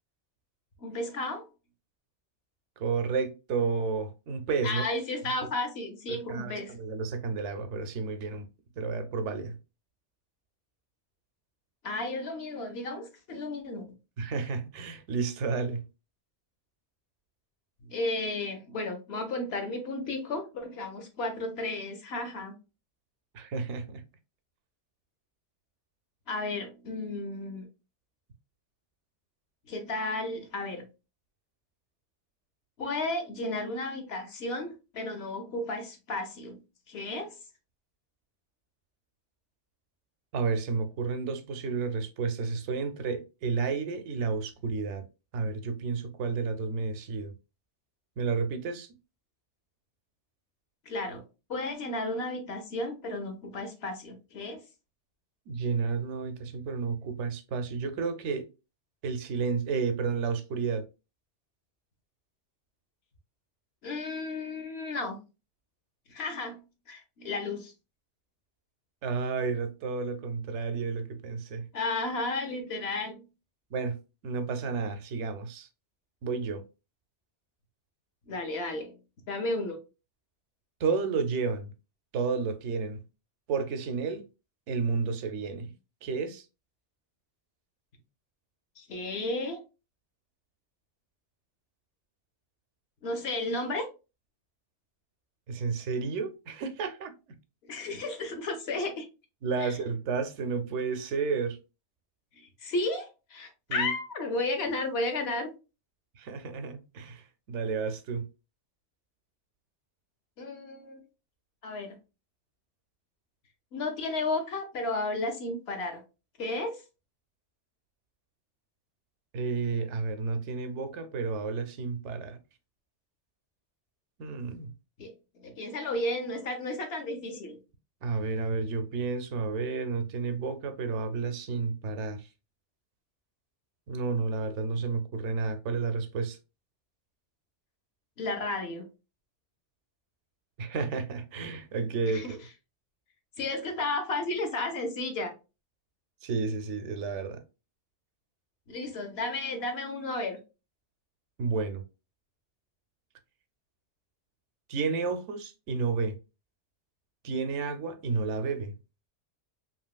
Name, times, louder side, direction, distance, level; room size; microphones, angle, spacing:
voice 1, 0.8-1.4 4.6-6.7 11.8-13.9 17.8-22.5 26.3-27.7 29.7-30.8 32.8-36.6 36.9-37.3 50.9-51.2 51.5-54.6 63.8-65.2 66.1-66.6 66.9-67.7 71.7-73.3 78.3-78.9 79.3-79.8 88.8-89.6 93.0-93.9 97.6-99.1 99.6-99.7 102.3-105.5 110.4-111.0 111.6-112.0 113.7-116.0 116.4-116.8 125.0-125.1 125.4-127.6 138.2-138.9 142.1-142.3 143.4-145.3 148.7-150.4, left 2 dB, 65° left, 1.0 m, -33 dB
voice 2, 2.8-4.8 6.1-8.5 8.8-9.6 14.2-15.8 23.3-24.0 40.3-45.0 45.3-47.3 48.2-48.9 55.5-58.4 59.0-60.8 69.0-71.7 73.7-74.0 74.2-75.7 76.2-76.6 80.8-81.7 82.1-83.0 83.5-84.2 84.7-85.7 86.0-86.4 95.5-97.1 99.4-101.6 103.7-103.9 106.2-108.3 119.3-122.4 124.2-124.7 128.0-132.3 133.9-136.4 140.6-142.4 146.2-147.4 151.4-151.8 154.7-156.2 157.2-158.8, right 4 dB, 85° right, 0.9 m, -31 dB
2.9 x 2.8 x 2.3 m
omnidirectional pair, 1.2 m